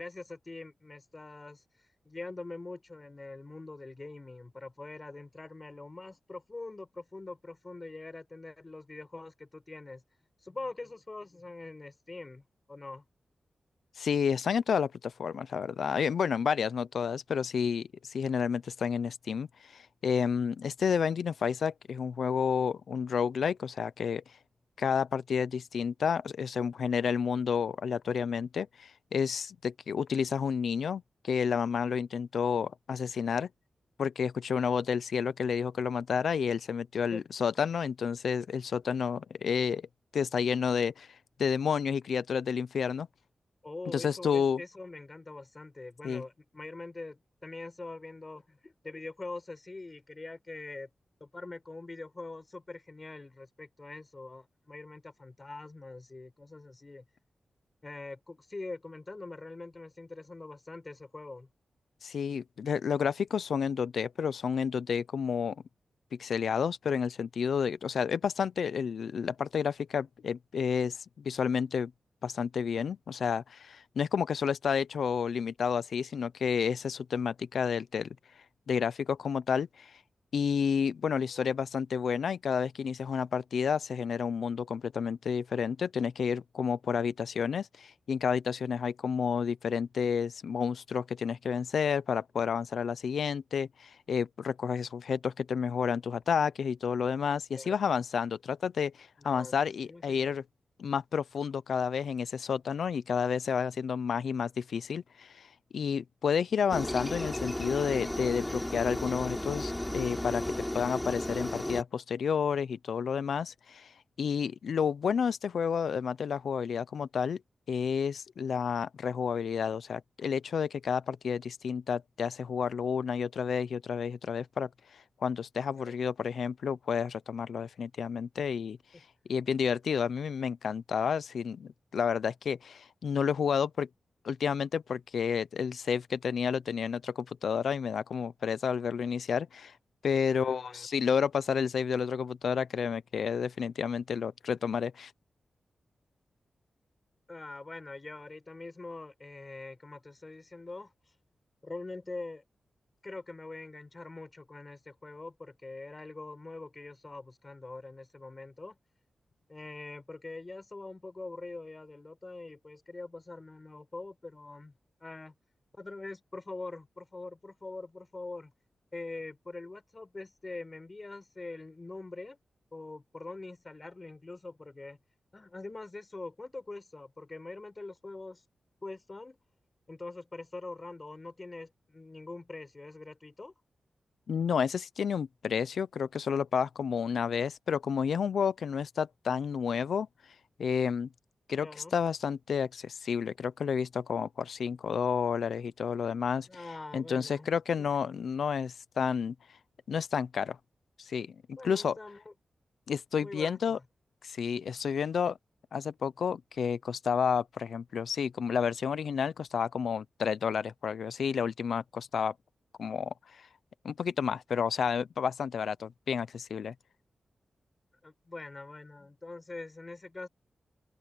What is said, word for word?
Gracias a ti me estás guiándome mucho en el mundo del gaming para poder adentrarme a lo más profundo, profundo, profundo y llegar a tener los videojuegos que tú tienes. Supongo que esos juegos están en Steam, ¿o no? Sí, están en todas las plataformas, la verdad. Eh, Bueno, en varias, no todas, pero sí, sí generalmente están en Steam. Em, este de Binding of Isaac es un juego, un roguelike, o sea que cada partida es distinta, eh, se genera el mundo aleatoriamente. Es de que utilizas un niño que la mamá lo intentó asesinar porque escuchó una voz del cielo que le dijo que lo matara y él se metió al sótano, entonces el sótano eh, está lleno de, de demonios y criaturas del infierno. Oh, Entonces eso, es- tú, eso me encanta bastante. sí, Bueno, mayormente también estaba viendo de videojuegos así y quería que toparme con un videojuego súper genial respecto a eso, a- mayormente a fantasmas y cosas así. Eh, cu- sigue comentándome, realmente me está interesando bastante ese juego. sí, de- los gráficos son en dos D, pero son en dos D como pixeleados, pero en el sentido de, o sea, es bastante, el- la parte gráfica e- es visualmente bastante bien, o sea, no es como que solo está hecho limitado así, sino que esa es su temática del, del, de gráficos como tal. Y bueno, la historia es bastante buena y cada vez que inicias una partida se genera un mundo completamente diferente. Tienes que ir como por habitaciones y en cada habitación hay como diferentes monstruos que tienes que vencer para poder avanzar a la siguiente. Eh, recoges objetos que te mejoran tus ataques y todo lo demás y así vas avanzando. Trata de Wow, avanzar y, e muchas ir más profundo cada vez en ese sótano y cada vez se va haciendo más y más difícil. Y puedes ir avanzando en el sentido de, de desbloquear algunos objetos eh, para que te puedan aparecer en partidas posteriores y todo lo demás. Y lo bueno de este juego, además de la jugabilidad como tal, es la rejugabilidad. O sea, el hecho de que cada partida es distinta te hace jugarlo una y otra vez y otra vez y otra vez para cuando estés aburrido, por ejemplo, puedes retomarlo definitivamente y, y es bien divertido. A mí me encantaba. Sí, la verdad es que no lo he jugado por- últimamente porque el save que tenía lo tenía en otra computadora y me da como pereza volverlo a iniciar. Pero gracias. si logro pasar el save de la otra computadora, créeme que definitivamente lo retomaré. Ah, bueno, yo ahorita mismo, eh, como te estoy diciendo, realmente creo que me voy a enganchar mucho con este juego porque era algo nuevo que yo estaba buscando ahora en este momento. Eh, porque ya estaba un poco aburrido ya del Dota y pues quería pasarme a un nuevo juego, pero ah, otra vez, por favor, por favor, por favor, por favor, eh, por el WhatsApp este, me envías el nombre o por dónde instalarlo incluso, porque ah, además de eso, ¿cuánto cuesta? Porque mayormente los juegos cuestan, entonces para estar ahorrando no tienes ningún precio, ¿es gratuito? No, ese sí tiene un precio, creo que solo lo pagas como una vez, pero como ya es un juego que no está tan nuevo, em, creo que Ya. está bastante accesible. Creo que lo he visto como por cinco dólares y todo lo demás. Ah, Entonces bueno, creo que no, no es tan, no es tan caro. Sí, bueno, incluso está mu- estoy muy viendo, barato. sí, estoy viendo hace poco que costaba, por ejemplo, sí, como la versión original costaba como tres dólares por algo así, la última costaba como un poquito más, pero o sea, bastante barato, bien accesible. Bueno, bueno, entonces en ese caso...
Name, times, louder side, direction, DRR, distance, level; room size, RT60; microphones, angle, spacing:
voice 1, 0.0-1.6 2.0-10.0 10.4-13.0 37.1-37.3 43.6-50.9 51.2-57.1 57.8-61.5 81.3-81.6 97.5-97.8 99.2-100.4 125.8-126.0 140.3-140.9 147.3-150.9 151.6-152.4 153.0-158.8 159.5-164.7 165.0-165.3 165.8-168.5 168.9-172.4 172.7-175.0 175.3-178.4 178.8-179.4 179.9-183.5 191.6-191.9 196.5-197.5 197.8-197.9 201.6-202.3 203.2-203.8 218.0-220.3, left 3 dB, 30° left, 7.5 m, -44 dB
voice 2, 14.0-24.2 24.8-33.5 34.0-39.9 40.1-41.1 41.4-43.1 43.9-44.6 46.0-46.2 62.0-65.6 66.1-71.9 72.2-78.2 78.7-79.9 80.3-100.4 100.8-105.5 105.7-113.9 114.2-117.4 117.7-128.8 129.3-133.9 134.2-139.7 140.0-145.1 184.3-190.1 190.6-191.1 191.5-196.6 196.9-199.3 199.9-200.6 201.0-202.0 202.9-203.8 204.2-205.4 205.7-212.3 212.8-213.5 213.8-216.7, left 7 dB, 85° left, 0.6 m, -30 dB
Aircraft, 106.7-111.8, left 1 dB, 10° left, 3.7 m, -34 dB
open air
wide cardioid pair, 100°, 0 cm